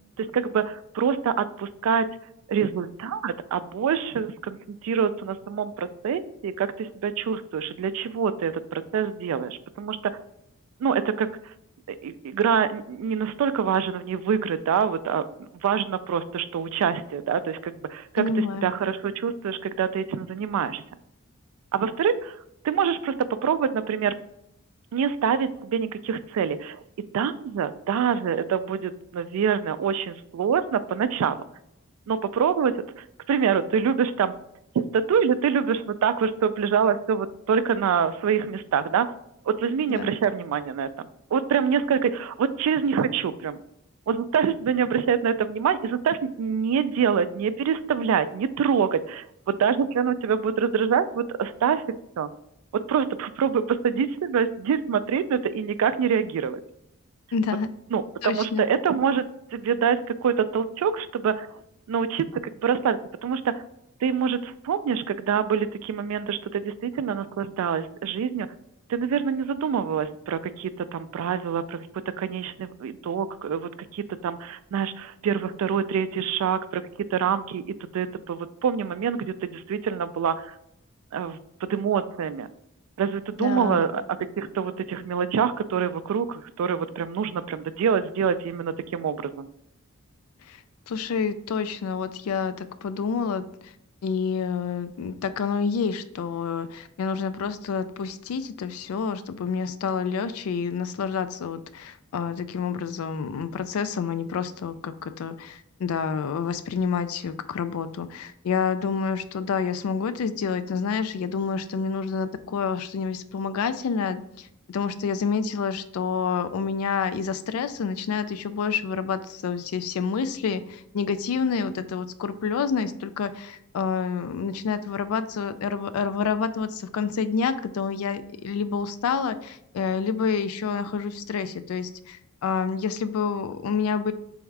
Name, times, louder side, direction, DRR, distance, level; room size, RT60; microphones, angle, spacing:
voice 1, 0.2-2.0 2.5-10.0 10.8-11.3 11.9-18.2 18.6-20.8 21.7-22.3 22.6-23.1 23.4-24.1 24.9-26.8 27.1-31.3 32.1-34.3 34.7-39.1 39.5-43.6 44.1-51.8 52.2-52.3 52.9-56.6 57.9-59.2 59.5-61.5 61.9-63.5 64.0-68.5 68.9-71.9 72.2-76.8 77.1-77.6 77.9-80.5 81.1-82.5 83.0-84.0 84.4-89.5, right 7 dB, 80° right, 15 dB, 0.3 m, -25 dB
voice 2, 18.2-18.7 39.9-40.1 57.3-57.7 58.2-58.6 83.4-83.9 90.5-93.7 94.0-134.1, left 6 dB, 80° left, 12 dB, 0.3 m, -28 dB
3.5 x 3.5 x 3.2 m, 0.76 s
head